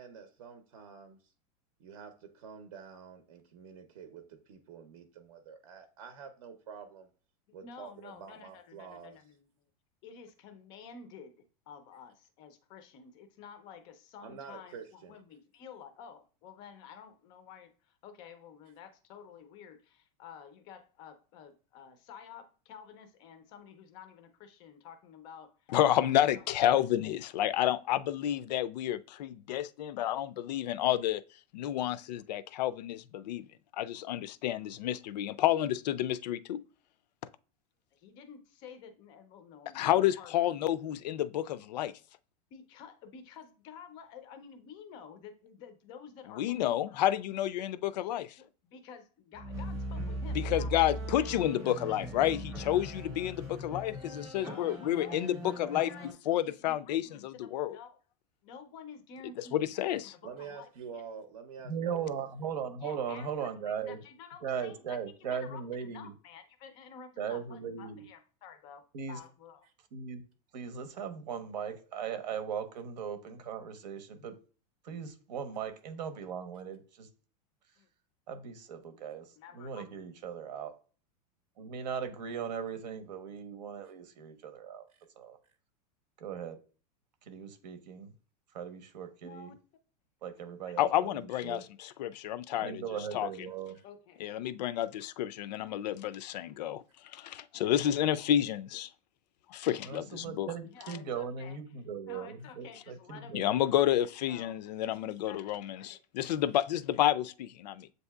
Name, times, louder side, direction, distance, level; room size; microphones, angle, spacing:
voice 1, 0.0-1.3 1.8-7.1 7.5-9.2 14.2-15.2 60.2-62.1 84.9-85.0 93.7-93.8, right 6 dB, 55° right, 0.6 m, -48 dB
voice 2, 7.6-9.5 10.0-11.3 11.7-26.6 37.9-40.4 42.5-47.0 48.4-50.8 51.1-51.9 54.4-58.0 58.4-61.0 62.8-69.7 77.8-77.9 79.4-80.1 89.2-89.5 90.6-90.9 93.8-94.5 100.7-101.6 102.1-104.6 105.3-106.0, left 6 dB, 20° left, 0.4 m, -51 dB
voice 3, 25.7-31.2 31.5-33.4 33.8-36.6 39.7-41.9 46.3-48.3 50.3-57.8 59.4-60.1 90.8-92.8 93.1-93.3 94.2-96.8 97.1-98.9 99.5-100.5 103.3-107.9, left 12 dB, 90° left, 0.4 m, -30 dB
sound 1, 49.3-56.1, right 1 dB, 15° right, 0.7 m, -39 dB
voice 4, 61.6-64.0 64.4-66.1 67.2-68.0 68.9-69.2 69.9-70.2 70.5-74.3 74.8-77.1 78.3-79.3 79.5-80.7 81.6-84.9 85.2-85.4 86.2-86.6 87.3-88.1 88.5-89.5 90.2-91.6 92.6-93.7 99.9-103.5, right 7 dB, 90° right, 0.9 m, -38 dB
7.7 x 2.7 x 2.2 m
supercardioid pair, 175°, 21 cm